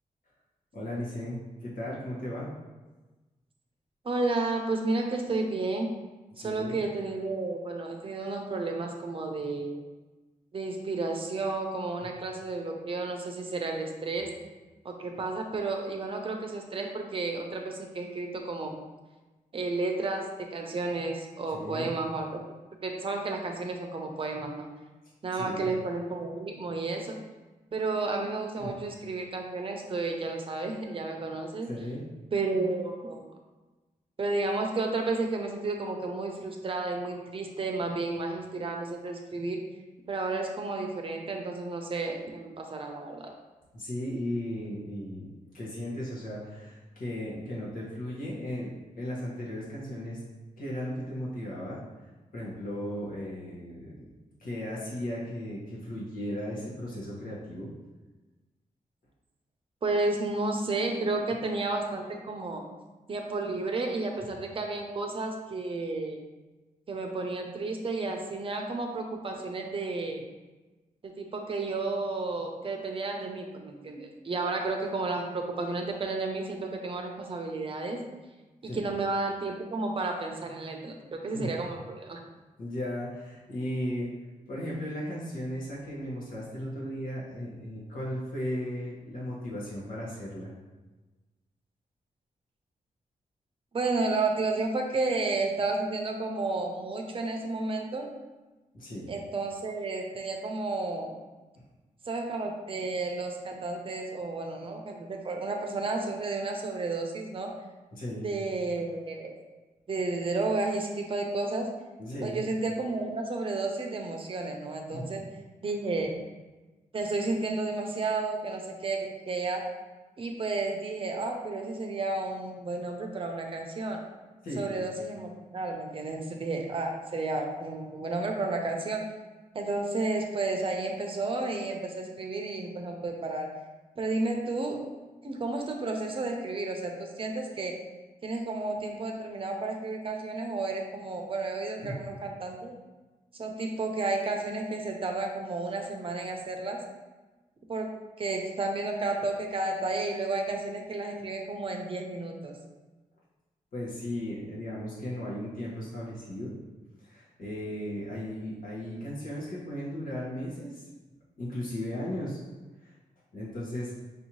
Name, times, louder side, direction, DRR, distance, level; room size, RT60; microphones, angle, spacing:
voice 1, 0.7-2.5 6.4-6.8 21.5-21.9 25.3-25.7 28.6-28.7 31.7-32.0 43.7-45.3 45.5-50.2 50.6-51.8 52.3-54.1 54.4-57.7 78.7-78.9 81.3-81.5 82.6-84.1 84.5-90.5 98.7-99.1 107.9-108.3 112.0-112.4 114.9-115.1 124.4-124.7 141.8-142.0 153.7-156.5 157.0-160.8 161.4-162.4 162.8-162.9 163.3-163.9, equal, 80° left, -6 dB, 1.4 m, -36 dB
voice 2, 4.0-5.9 6.4-9.8 10.5-14.3 14.8-18.7 19.5-20.2 20.5-22.4 22.8-24.7 25.2-27.2 27.7-31.7 32.3-33.3 34.2-39.6 40.1-43.3 59.8-62.6 63.1-66.2 66.9-70.2 71.0-78.0 78.7-82.2 93.7-98.1 99.1-101.1 102.1-107.5 108.2-109.3 109.9-111.7 112.2-115.2 115.6-116.1 116.9-119.7 120.2-124.0 124.6-129.0 129.5-133.5 134.0-134.8 135.2-137.8 138.2-142.7 143.4-146.8 147.7-147.9 148.2-152.5, right 3 dB, 40° right, 2 dB, 0.6 m, -32 dB
5.4 x 2.7 x 3.0 m, 1.2 s
wide cardioid pair, 120°, 14 cm